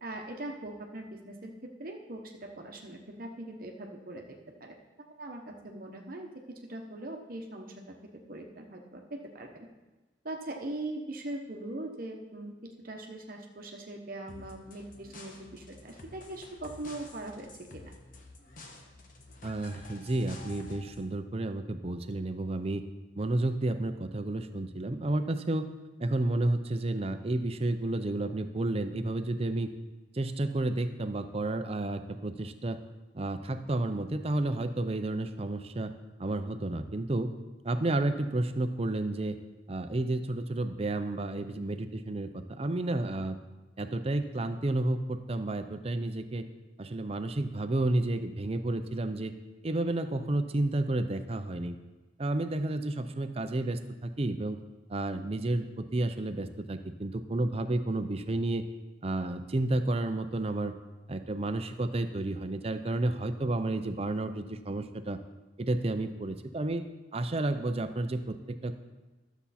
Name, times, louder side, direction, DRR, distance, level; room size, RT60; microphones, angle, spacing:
voice 1, 0.0-1.5 1.8-4.2 4.6-4.7 5.2-6.3 6.7-7.9 8.3-9.7 10.2-12.5 12.8-17.9, right 1 dB, 55° right, 2 dB, 1.0 m, -41 dB
sound 1, 14.3-21.0, left 2 dB, 50° left, 1.1 m, -50 dB
voice 2, 19.4-22.8 23.2-25.7 26.0-29.7 30.1-32.8 33.1-35.9 36.2-37.3 37.6-39.4 39.7-43.4 43.8-46.4 46.8-49.3 49.6-51.8 52.2-54.6 54.9-58.6 59.0-60.7 61.1-65.2 65.6-66.8 67.1-68.8, right 2 dB, 35° right, 9 dB, 0.6 m, -31 dB
12.5 x 7.1 x 4.2 m, 1.2 s
head